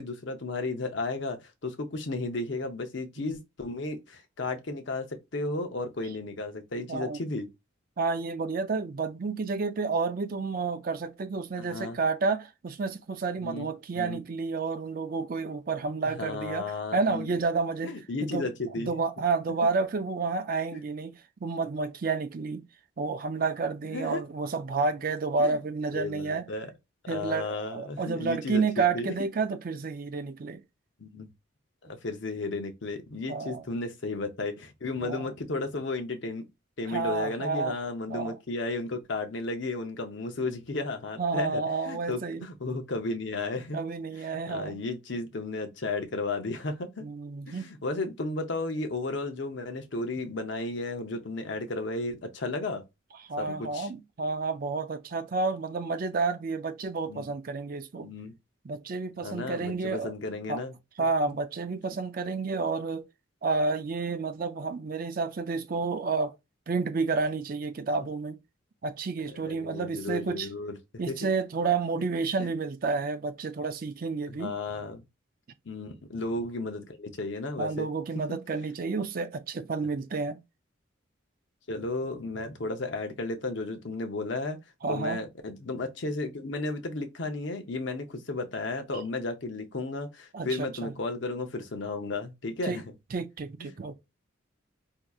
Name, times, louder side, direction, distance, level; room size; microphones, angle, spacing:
voice 1, 0.0-7.5 11.6-12.0 13.4-13.7 13.9-14.2 16.1-17.3 17.8-18.9 20.7-20.8 23.8-24.2 25.4-25.6 25.9-26.7 27.0-29.1 31.0-31.3 31.8-36.5 36.8-43.8 44.5-47.1 47.5-52.8 53.4-53.9 57.1-57.2 58.0-58.3 59.2-60.7 61.0-61.3 69.3-70.8 71.1-71.3 72.4-72.5 74.2-75.0 75.6-77.9 78.3-78.4 81.7-84.6 84.9-92.8 93.6-93.9, left 2 dB, 60° left, 0.7 m, -34 dB
voice 2, 6.9-7.2 8.0-17.9 18.2-18.5 18.8-21.1 21.4-22.6 23.0-26.5 27.1-30.6 33.3-33.6 35.0-35.3 36.9-37.7 38.1-38.4 41.2-42.4 43.7-44.8 47.0-47.7 53.3-58.1 58.6-60.1 60.5-60.6 61.0-63.0 63.4-66.3 66.7-68.4 68.8-70.5 71.0-74.6 77.6-80.4 84.8-85.2 90.3-90.9 92.6-92.8 93.1-93.9, right 4 dB, 45° right, 0.4 m, -30 dB
4.6 x 2.7 x 2.3 m
head